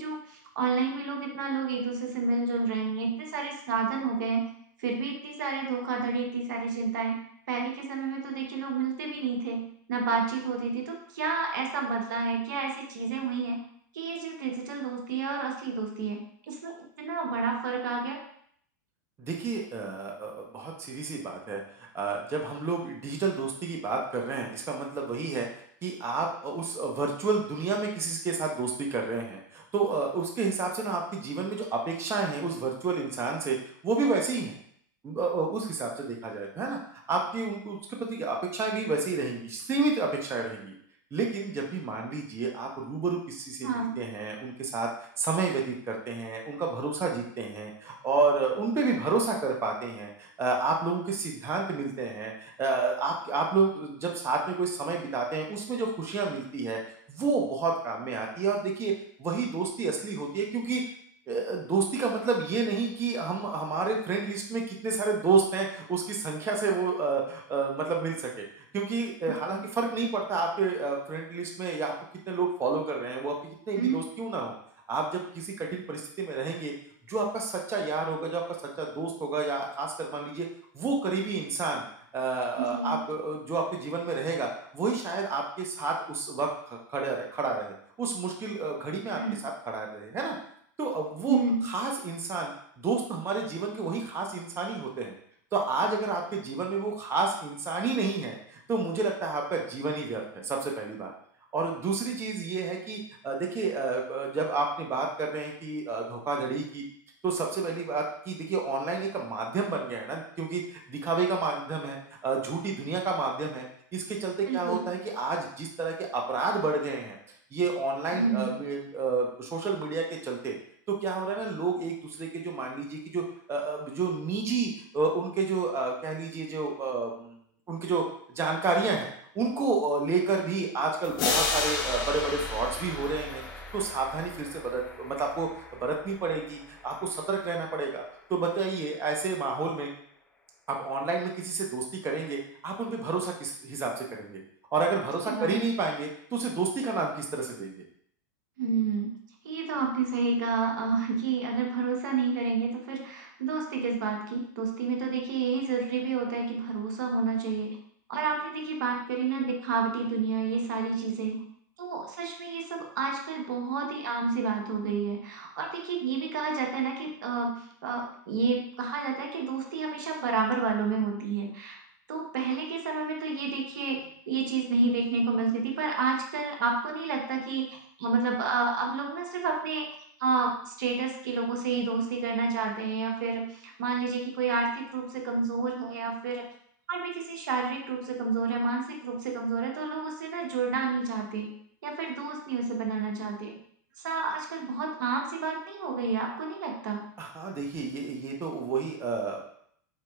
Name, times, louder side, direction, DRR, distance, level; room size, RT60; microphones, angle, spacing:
voice 1, 0.0-4.4 4.8-7.2 7.5-13.6 13.9-18.2 43.6-44.0 73.8-74.0 82.6-83.0 89.1-89.4 91.3-91.6 114.5-114.8 118.1-118.5 145.2-145.5 148.6-149.2 149.4-157.8 158.1-161.4 161.8-171.8 172.1-179.9 180.2-186.5 186.9-191.5 191.8-193.6 194.0-197.0, right 5 dB, 70° right, 2 dB, 1.0 m, -30 dB
voice 2, 19.2-21.6 21.9-25.5 25.8-33.6 33.8-34.5 35.0-36.8 37.1-40.7 41.1-56.8 57.1-58.9 59.2-60.8 61.3-71.9 72.3-74.5 74.9-76.7 77.1-78.5 78.8-80.5 80.7-81.8 82.1-90.4 90.8-91.4 91.6-92.5 92.8-95.1 95.5-101.1 101.5-106.8 107.2-113.6 113.9-117.2 117.5-120.5 121.0-127.3 127.7-129.1 129.3-133.4 133.7-138.0 138.3-139.9 140.7-144.4 144.7-147.8 197.2-199.4, right 4 dB, 25° right, 1 dB, 0.9 m, -30 dB
sound 1, 131.0-139.0, left 2 dB, 10° left, 0.4 m, -43 dB
sound 2, 131.2-133.9, left 4 dB, 40° left, 1.1 m, -31 dB
4.7 x 4.4 x 2.4 m, 0.63 s
hypercardioid pair, 105°, 11 cm